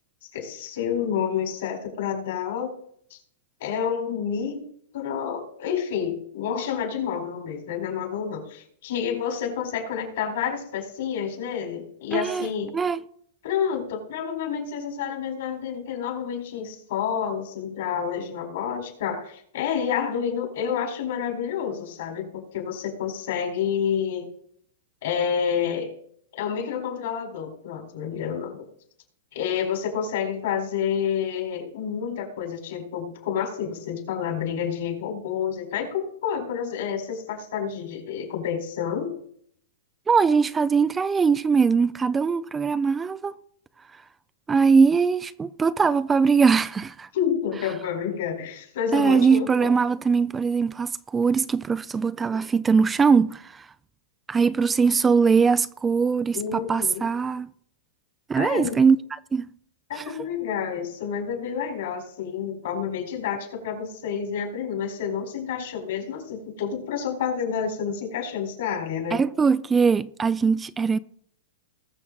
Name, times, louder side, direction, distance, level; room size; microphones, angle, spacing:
voice 1, 0.2-2.7 3.1-3.2 3.6-4.7 4.9-12.7 13.4-24.3 25.0-25.9 26.3-28.6 29.3-39.1 47.1-49.7 56.3-57.0 58.4-58.8 59.9-69.2, left 7 dB, 65° left, 4.1 m, -29 dB
voice 2, 12.1-12.5 12.7-13.0 40.1-43.3 44.5-47.1 48.9-53.7 54.3-57.5 58.3-59.0 59.3-59.5 59.9-60.0 69.1-71.0, right 5 dB, 15° right, 0.4 m, -21 dB
19.5 x 6.8 x 3.9 m
hypercardioid pair, 140°, 0 cm